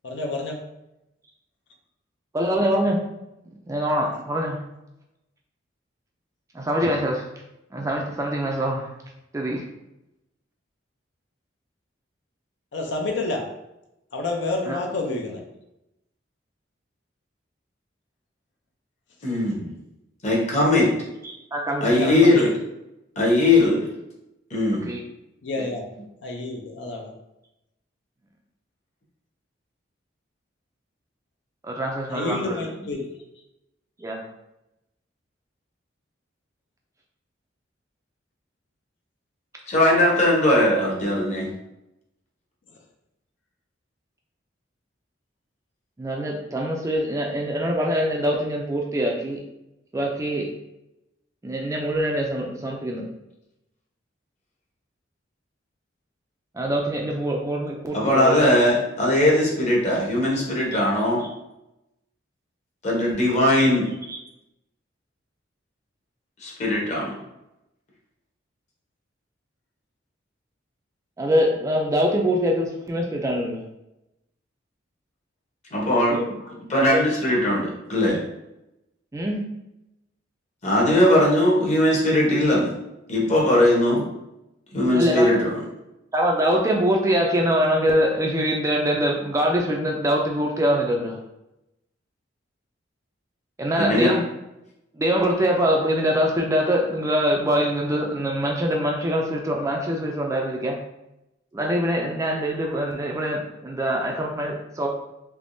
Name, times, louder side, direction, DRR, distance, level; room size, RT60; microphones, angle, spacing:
voice 1, 0.0-0.6 12.7-13.5 14.1-15.4 21.9-22.4 25.4-25.9 26.2-27.1 32.1-33.1, left 2 dB, 65° left, 1 dB, 0.5 m, -29 dB
voice 2, 2.3-3.0 3.7-4.6 6.5-7.3 7.7-8.9 9.3-9.6 14.7-14.8 21.2-22.2 24.8-25.0 25.6-25.7 31.6-32.7 34.0-34.3 46.0-49.4 49.9-50.5 51.4-53.1 56.5-58.4 61.2-61.3 71.2-73.6 76.1-76.2 76.9-77.0 79.1-79.4 84.9-85.3 86.1-91.2 93.6-94.2 94.9-100.8 101.5-104.9, equal, 15° right, 0 dB, 0.3 m, -24 dB
voice 3, 19.2-19.7 20.2-20.9 21.8-22.5 23.2-23.9 24.5-24.8 39.7-41.5 57.9-61.2 62.8-63.9 66.4-67.1 75.7-76.2 76.7-78.2 80.6-82.7 83.1-84.0 84.7-85.5 93.8-94.1, left 1 dB, 35° left, -3 dB, 0.9 m, -19 dB
3.5 x 3.0 x 2.6 m, 0.90 s
head